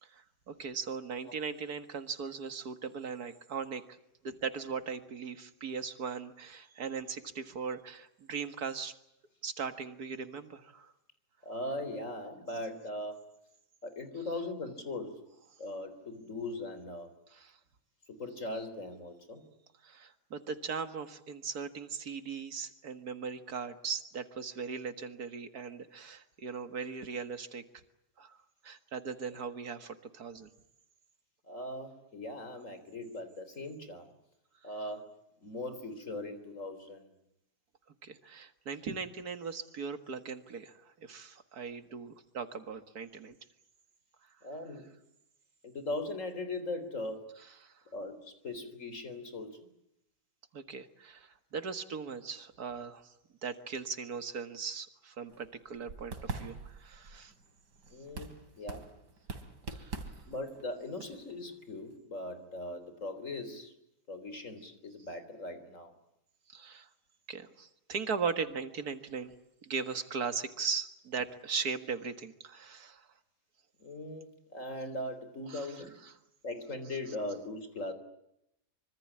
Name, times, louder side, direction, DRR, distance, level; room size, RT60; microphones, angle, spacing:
voice 1, 0.0-4.0 4.2-8.9 9.4-10.9 17.3-17.6 19.8-27.8 28.2-28.4 28.6-30.5 38.0-43.4 47.6-47.8 50.5-53.1 53.4-57.3 59.7-60.0 66.5-66.9 67.3-69.3 69.6-73.1 75.5-76.1, right 5 dB, 65° right, 9 dB, 2.2 m, -39 dB
voice 2, 11.4-13.2 13.8-15.2 15.6-17.1 18.1-19.4 31.5-34.1 34.6-35.1 35.4-37.0 44.4-44.9 45.6-47.2 47.9-49.6 57.9-58.8 60.2-63.7 64.1-65.9 73.8-75.9 76.4-77.9, left 2 dB, 50° left, 11 dB, 4.0 m, -40 dB
sound 1, 55.3-61.9, right 3 dB, 85° right, 3.5 m, -44 dB
25.5 x 25.0 x 8.7 m, 0.80 s
omnidirectional pair, 1.8 m